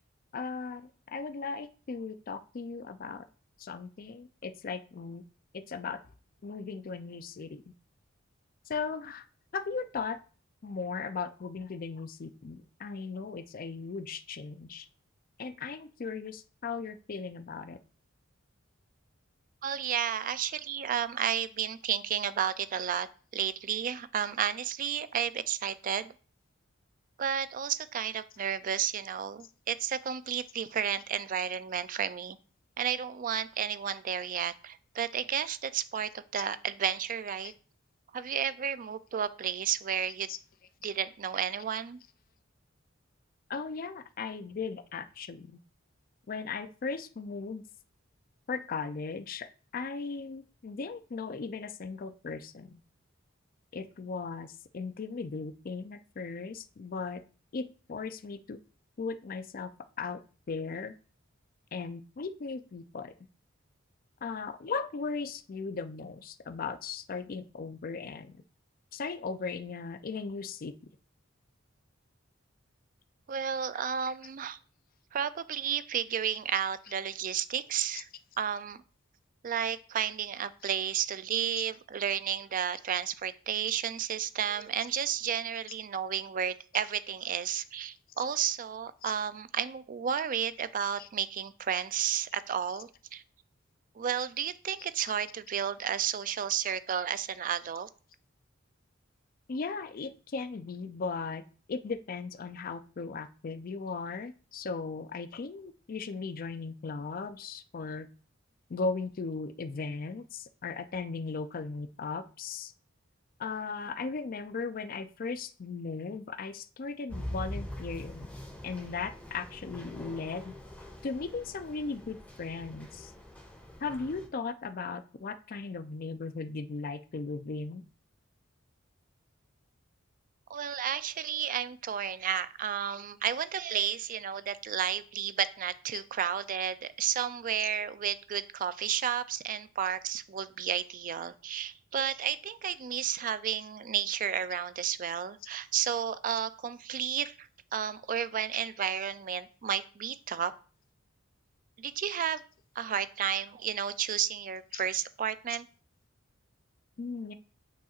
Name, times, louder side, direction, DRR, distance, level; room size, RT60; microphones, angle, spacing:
voice 1, 0.3-3.3 3.6-5.2 5.5-6.0 6.4-7.6 8.7-9.3 9.5-10.2 10.6-14.9 15.4-17.8 30.9-31.0 36.4-36.5 37.4-37.5 40.3-40.4 43.5-45.6 46.3-47.6 48.5-52.8 53.7-57.2 57.5-58.6 59.0-59.7 60.0-60.2 60.5-60.9 61.7-63.1 64.2-68.4 68.9-70.7 76.1-76.4 76.9-77.0 77.9-78.0 80.6-80.7 82.7-82.8 86.7-86.8 89.0-89.2 91.0-91.1 92.7-92.8 95.0-95.1 96.2-96.3 96.6-96.7 99.5-101.4 101.7-108.1 108.7-112.7 113.4-118.3 118.6-120.6 121.0-123.1 123.8-127.8 135.9-136.0 140.7-140.8 154.7-154.8 157.0-157.3, left 4 dB, 45° left, 11 dB, 0.4 m, -37 dB
voice 2, 19.6-23.1 23.3-26.1 27.2-32.4 32.8-37.5 38.1-40.3 40.8-42.0 73.3-74.6 75.1-78.1 78.4-78.8 79.4-93.2 94.0-97.9 130.5-150.5 151.8-152.4 152.8-155.7, right 8 dB, 45° right, 14 dB, 0.4 m, -32 dB
sound 1, 117.1-124.3, left 1 dB, 10° left, 1.6 m, -43 dB
9.0 x 5.5 x 2.4 m, 0.39 s
head